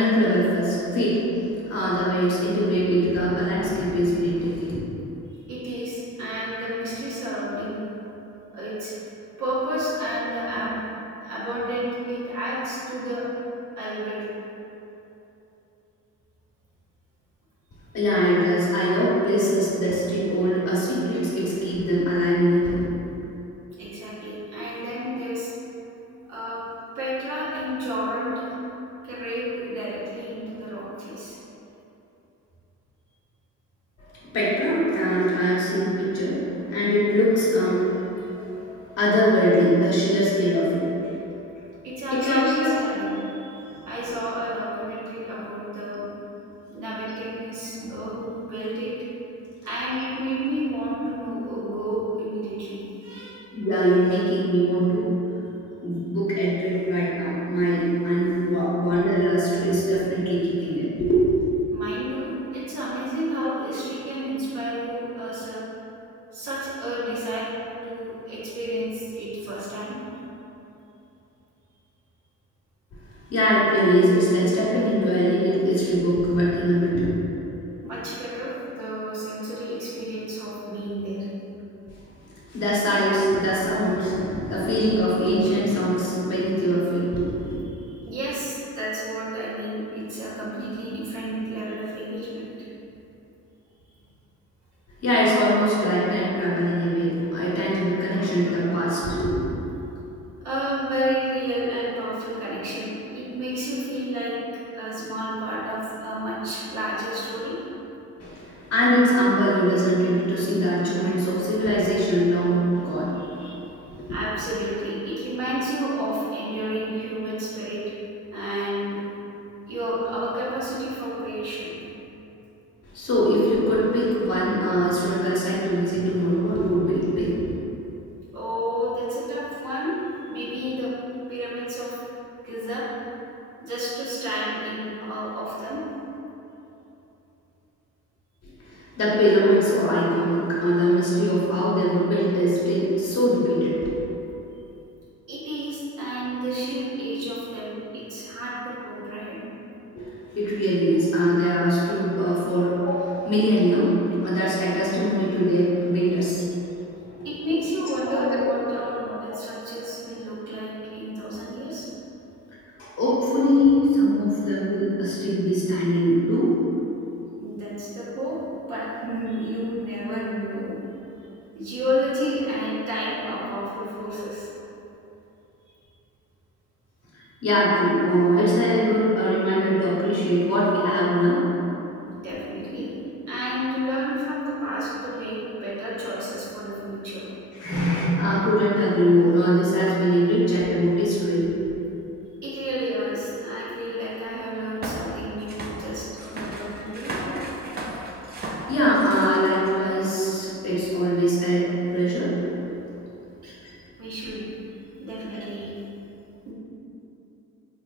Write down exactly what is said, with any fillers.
mental wellness feel uh, the way it's integrate into the landscape is breathtaking. It is, and the mystery surrounding its purpose and the ab- abundant it adds to the allure. Yeah, it does. I love places that still hold a secrets. It's keep them alive in a way. Exactly. And then there's uh, Petra in Jordan carved directly into the rock face. Petra, and I have seen picture, and it looks um otherworldly. The sheer scale of it. It's It's absolutely also stunning. I saw a documentary about the Nabateans uh, who built it, and it made me want to know uh, go immediately. Yeah, you're making me want to book a trip right now. My un- wa- wanderlust is definitely kicking in. Mine too. It's amazing how history can inspire you uh, su- such a desire to experience it firsthand. Yeah, it really is. It's like stepping into a living history book, but in a better. Much better, the sensory experience of being there. The sights, the sounds, the feeling of ancient sounds beneath your feet. Yes, that's what I mean. It's a completely different level of engagement. Yeah, it's almost like time travel in a way, a tangible connection to the past. A very real and powerful connection. It makes you feel like a small part of a much larger story. And it's humbling, doesn't it, to see the achievements of civilization long gone. Absolutely. It reminds you of enduring human spirit and your our capacity for creation. So, if you could pick one uh, historical site to visit tomorrow, what would it be? Oh, that's a tough one. Maybe the pyramids of Giza, just to stand in awe of them. The pyramids are iconic, and the mystery of how they were built is still so debated. It is, and the sheer age of them, it's hard to comprehend. It really is. Uh, they are stood uh, for millennia. Uh, that's a testimony to their greatness. It makes you wonder what our modern structures will look like in thousand years. Hopefully, some of them will uh, still be standing too. That's the hope, but you never know. Geology and time are powerful forces. Yeah, true. Uh, it's a good uh, reminder to appreciate what we have now. Definitely. And to learn from the past to make better choices for the future. I couldn't agree more. Uh, this has been a great chat about history. It really was. I feel like I have learned something new just by talking to you. Yeah, uh, likewise, it's always a pleasure. We should definitely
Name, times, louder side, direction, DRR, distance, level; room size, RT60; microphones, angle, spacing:
voice 1, 0.0-4.8 17.9-22.9 34.3-38.0 38.2-40.9 42.1-42.7 44.1-44.2 53.5-55.1 55.8-61.4 73.3-77.1 82.5-87.5 95.0-99.5 108.2-113.5 113.8-114.1 122.9-127.5 138.4-144.0 149.9-150.1 150.3-156.4 157.1-157.2 158.0-158.4 159.3-159.4 162.8-166.5 177.4-181.5 187.5-191.6 197.2-197.4 198.7-202.4, equal, 55° left, -7 dB, 1.2 m, -22 dB
voice 2, 5.5-7.8 8.5-8.9 9.4-10.8 11.2-13.3 13.8-14.3 23.8-25.5 26.3-26.6 26.9-28.6 29.0-31.4 41.8-46.0 46.7-49.1 49.6-53.5 61.7-65.6 66.3-67.5 67.8-70.0 77.8-81.2 88.0-92.7 100.4-104.4 104.7-107.6 113.1-113.3 114.1-117.8 118.3-119.0 119.7-121.7 128.3-130.9 131.3-132.0 132.4-132.9 133.6-135.8 145.3-149.4 157.2-161.9 167.4-168.4 168.7-170.7 171.5-174.5 182.0-182.9 183.3-187.3 192.4-197.2 203.4-203.5 204.0-204.5 205.0-205.8 206.4-206.5, equal, 80° right, -8 dB, 1.2 m, -30 dB
sound 1, 194.8-200.1 200.9-201.0 201.6-201.7, right 1 dB, 30° right, 0.5 m, -35 dB
4.0 x 3.2 x 2.4 m, 3.0 s
cardioid pair, 90°, 30 cm